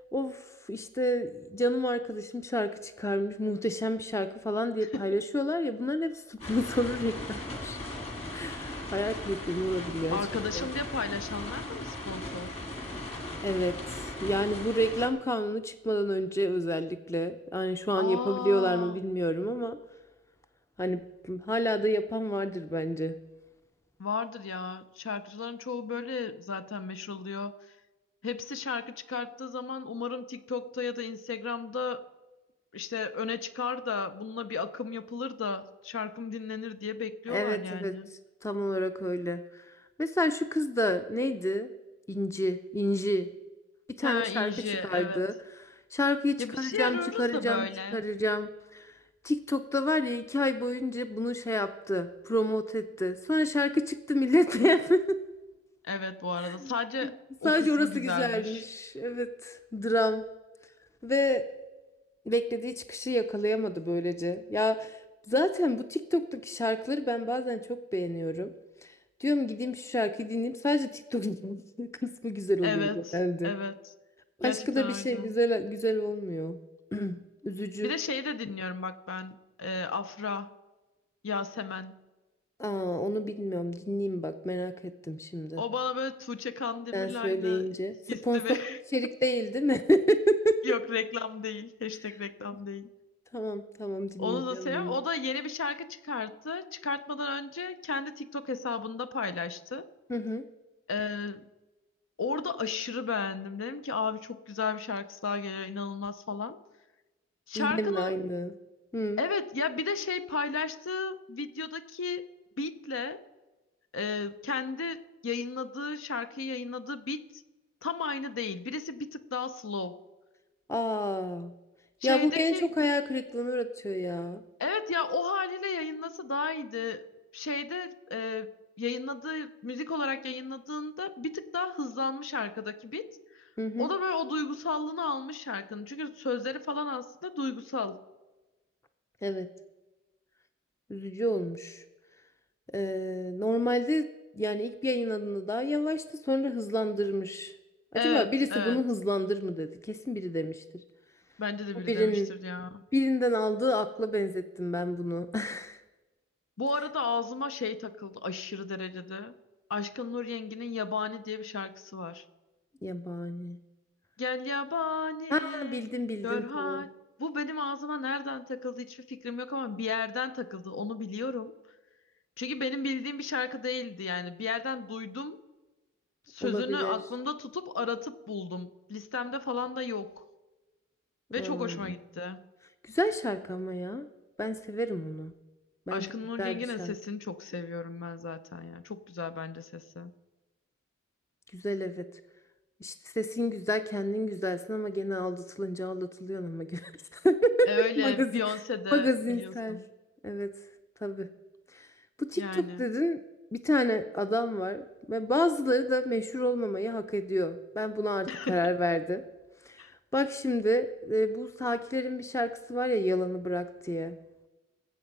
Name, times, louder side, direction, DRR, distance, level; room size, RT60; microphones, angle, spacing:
voice 1, 0.1-7.4 7.6-7.8 8.3-10.2 10.5-10.7 13.4-19.8 20.8-23.2 37.3-37.9 38.4-39.6 40.0-41.7 42.1-43.3 44.0-44.5 44.8-45.3 45.9-48.9 49.2-55.2 56.4-56.7 57.0-57.1 57.4-60.2 61.0-61.4 62.3-65.0 65.3-68.5 68.8-68.9 69.2-73.5 74.4-76.6 76.9-77.2 77.4-77.9 82.6-85.6 86.9-87.9 88.2-88.4 88.9-90.6 93.3-95.0 100.1-100.4 107.5-108.5 108.9-109.2 120.7-121.5 122.0-124.4 133.6-133.9 139.2-139.5 140.9-141.8 142.7-144.1 144.3-147.5 147.9-150.6 151.9-152.3 152.9-155.8 162.8-163.6 165.3-166.8 176.4-177.0 181.4-182.0 182.9-184.1 184.4-185.3 185.9-186.0 186.4-186.9 191.5-192.1 192.8-197.7 198.0-198.3 198.9-199.8 200.2-200.5 201.0-201.3 201.7-201.9 202.2-203.2 203.5-209.2 209.7-209.8 210.1-214.1, left 1 dB, 15° left, 11 dB, 0.5 m, -29 dB
sound 1, 6.4-15.1, left 1 dB, 30° left, 2.1 m, -38 dB
voice 2, 10.1-12.6 18.0-19.0 24.0-27.5 28.2-32.1 32.7-38.2 44.0-45.2 46.4-48.0 55.9-58.6 72.6-73.2 73.4-73.8 74.4-75.3 77.8-80.5 81.2-82.0 85.6-87.7 88.1-88.8 90.6-92.8 94.2-99.9 100.9-101.4 102.2-106.6 107.5-108.2 109.2-112.2 112.6-113.2 113.9-117.2 117.8-120.0 122.0-122.7 124.6-127.0 127.3-128.5 128.8-133.1 133.8-138.0 147.9-148.8 151.4-152.8 156.6-159.3 159.7-162.2 164.2-165.8 166.2-166.9 167.2-171.5 172.4-175.4 176.3-180.2 181.3-182.5 185.9-190.1 197.7-199.8 202.4-202.8 208.3-208.7 209.8-209.9, left 4 dB, 70° left, 13 dB, 0.6 m, -33 dB
20.0 x 7.9 x 5.4 m, 1.1 s
head